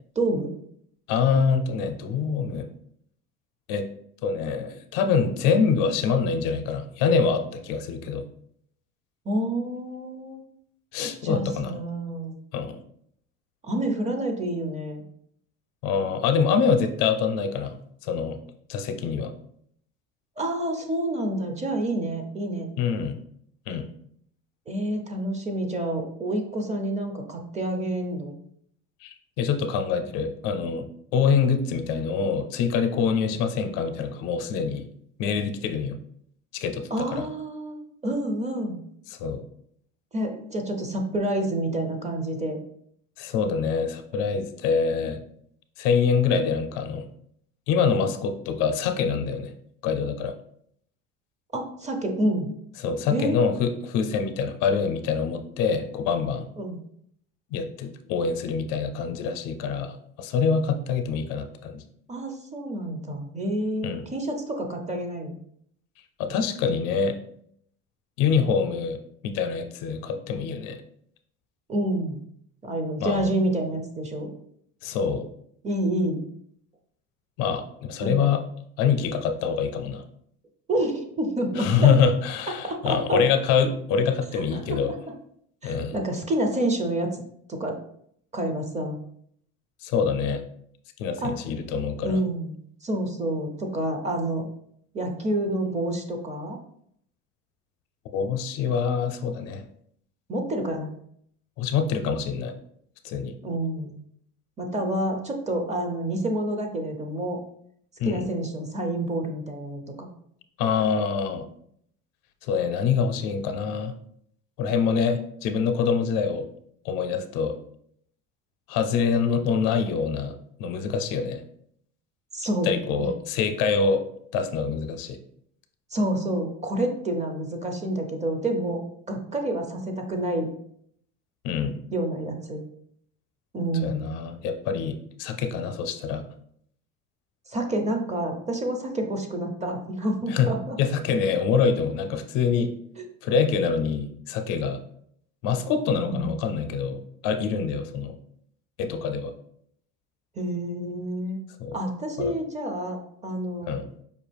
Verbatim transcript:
ドーム？あーんとね、ドーム、えっとね、多分全部は閉まんないんじゃないかな。屋根はあった気がするけど、おー、じゃあさ、どうだったかな。うん。雨降らないといいよね。あーあ、でも雨は絶対当たんないかな。その座席には。ああ、そうなんだ。じゃあいいね。いいね。うん。うん。ええ、楽しみ。じゃあ、おいっ子さんになんか買ってあげんの？で、ちょっと考えてる。あの、応援グッズみたいのを追加で購入しませんかみたいなのがもうすでにメールで来てるんよ。チケット取っあたから。あ、うんうん。そう。で、じゃあちょっとサプライズみたいな感じで。そうだね。サプライズで、せんえんぐらいでなんかあの、今のマスコットが鮭なんだよね。北海道だから。あ、鮭、うん。そう、鮭のええ、ふ風船みたいな、バルーンみたいなのを持って、こうバンバンうん。やって応援するみたいな感じらしいから、それは買ってあげてもいいかなって感じ。あ、そうなんだ。ええ、うん。T シャツとか買ってあげないの？あ、確かにね、ユニフォームみたいなやつ買ってもいいよね。うん。あれの、ジャーまあ、ジーみたいなやつでしょ？そう。いい、いい。まあ、でもそれは兄貴が買った方がいいかもな。あ、俺が買う、俺が買ってもいいけど、うん。なんか好きな選手のやつとか買えばさ、そうだね。好きな選あ、手いると思うから。うん。そうそう。とか、あの、野球の帽子とか、帽子は、そうだね。持ってるかな？帽子持ってるかもしれない。普通に。うん。または、ちょっと、あの、偽物だけれども、好きなうん。選手のサインボールみたいなのとか。ああ、そうね。何が欲しいんかな。この辺もね、自分の子供時代を思い出すと、外れののないようなの難しいよね。ぴったりそう。こう、正解を出すのが難しい。そうそう。これっていうのは難しいんだけど、でも、がっかりはさせたくないうん。ようなやつ。うそうやん。な。やっぱり、鮭かな、そしたら。鮭、なんか、私も鮭欲しくなった。なんか、いや、鮭ね、おもろいと思う。なんか普通に、プロ野球なのに、鮭が、マスコットなのかなわうん。かんないけど、あ、いるんだよ、その、絵とかでは。へえ。そう。あ、私、だから、じゃあ、あの、うん。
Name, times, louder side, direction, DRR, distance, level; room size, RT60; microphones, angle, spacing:
voice 1, 0.2-0.5 9.3-10.4 11.2-12.3 13.6-15.0 20.4-22.7 24.7-28.4 36.9-38.8 40.1-42.6 51.5-52.5 53.1-53.4 56.6-56.8 62.1-65.4 71.7-72.2 72.6-74.3 75.6-76.2 78.0-78.1 80.7-81.9 82.6-83.2 84.5-84.8 85.6-87.1 87.5-87.8 88.3-89.0 91.2-91.3 92.0-92.5 92.8-94.5 94.9-96.6 100.3-100.9 103.4-103.9 104.6-107.4 108.1-110.1 122.3-122.7 125.9-130.5 131.9-132.6 133.5-134.0 137.5-140.8 146.1-146.3 150.4-151.4 151.7-153.7, right 1 dB, 20° right, 4 dB, 0.6 m, -28 dB
voice 2, 1.1-2.7 3.7-3.9 4.2-8.2 10.9-11.8 12.5-12.8 15.8-18.4 18.7-19.3 22.8-23.2 23.7-23.9 29.0-34.9 35.2-36.0 36.5-37.2 39.2-39.4 43.2-45.2 45.8-47.1 47.7-49.5 49.8-50.3 52.8-56.5 57.5-61.8 63.8-64.1 66.2-67.2 68.2-70.8 73.0-73.2 74.8-75.3 77.4-78.4 78.8-80.0 81.6-84.9 85.6-86.0 89.8-90.4 91.0-92.2 98.1-99.6 101.6-102.6 103.0-103.3 108.0-108.3 110.6-111.5 112.4-113.9 114.6-116.5 116.8-117.6 118.7-121.4 122.6-124.0 124.3-125.2 131.4-131.8 133.8-136.2 140.3-140.5 140.8-142.7 143.2-144.8 145.4-148.1 148.8-149.3 151.6-151.8 152.2-152.3 153.7-153.9, left 6 dB, 75° left, 7 dB, 0.6 m, -25 dB
5.1 x 2.4 x 3.4 m, 0.69 s
cardioid pair, 120°, 33 cm